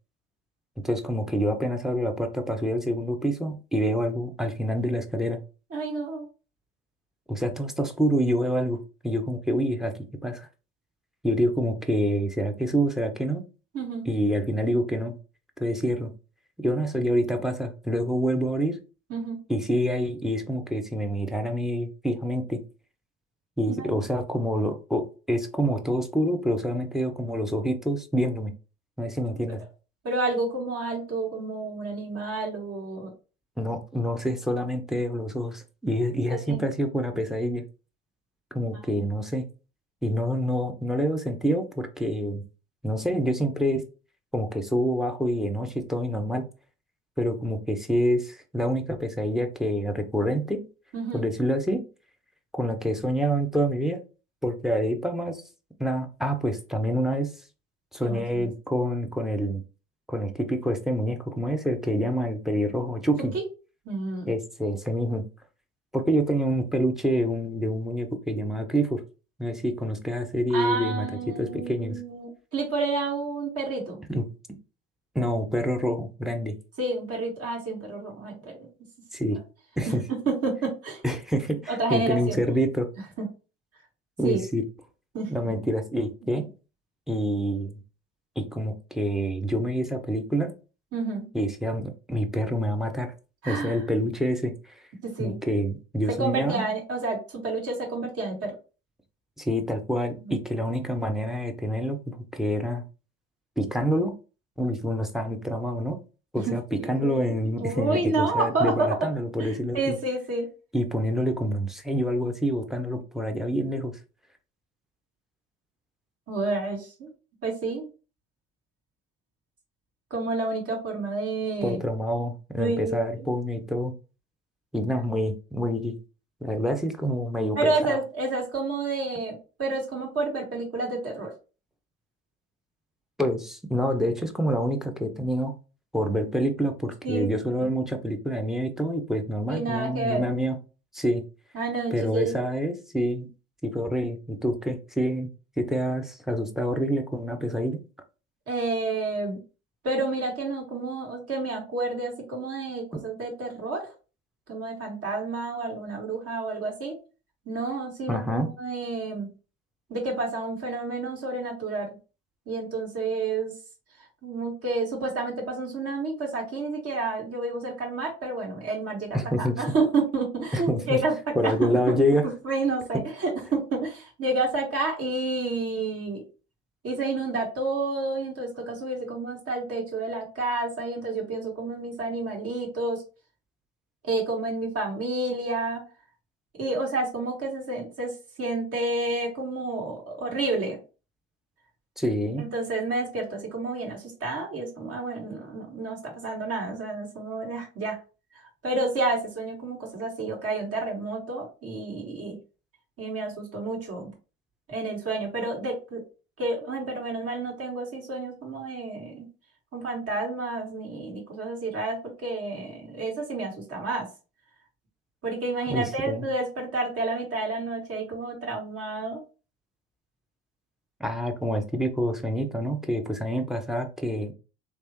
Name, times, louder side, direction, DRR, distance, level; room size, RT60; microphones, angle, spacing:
voice 1, 0.8-5.4 7.3-10.5 11.2-13.4 14.1-15.1 15.6-16.1 16.6-18.8 19.5-22.6 23.6-28.5 29.0-29.6 33.6-37.6 38.5-39.5 40.0-42.4 42.8-43.8 44.3-46.5 47.2-50.7 51.1-51.8 52.5-54.0 54.4-55.4 55.8-57.3 57.9-59.6 60.1-63.3 64.3-65.3 65.9-69.0 69.4-72.0 74.1-74.6 75.1-76.6 79.1-79.4 79.8-80.0 81.0-82.9 84.2-84.6 85.3-86.5 87.1-87.7 88.4-90.5 91.3-93.1 93.4-94.7 95.2-96.6 99.4-102.8 103.6-104.1 104.6-106.0 106.3-110.0 110.7-113.9 121.6-123.9 124.7-126.0 126.4-128.0 133.2-135.5 135.9-140.6 140.9-141.2 141.9-143.3 143.6-145.3 145.6-147.8 152.9-153.0 158.1-158.5 169.1-169.6 170.5-171.0 171.4-172.3 172.9-173.0 192.0-192.5 215.7-216.2 221.0-224.3, equal, ahead, 6 dB, 0.8 m, -27 dB
voice 2, 5.7-6.3 13.7-14.1 19.1-19.4 23.7-23.9 30.0-33.1 36.3-36.6 38.9-39.0 50.9-51.2 58.0-58.5 63.3-63.4 63.9-64.3 70.5-74.0 76.8-78.7 79.9-81.0 81.7-82.4 83.2-83.3 84.2-84.4 85.1-85.6 90.9-91.3 93.4-93.8 95.0-95.4 96.2-98.5 100.2-100.4 106.4-107.2 107.6-109.0 109.4-110.5 116.3-117.1 117.4-117.9 120.1-121.8 122.6-123.3 127.6-131.3 137.0-137.3 137.6-137.7 139.5-140.3 141.5-142.4 148.5-149.4 149.8-153.9 154.5-157.0 157.5-159.3 159.9-162.0 162.5-163.5 164.2-172.0 172.4-176.2 176.8-183.0 184.0-185.8 186.6-188.1 188.4-190.8 192.4-198.0 198.3-202.4 203.0-204.1 204.7-206.0 206.4-209.3 209.7-214.1 215.2-219.2, right 3 dB, 45° right, 0 dB, 2.0 m, -30 dB
3.3 x 3.1 x 3.0 m, 0.33 s
hypercardioid pair, 65°, 32 cm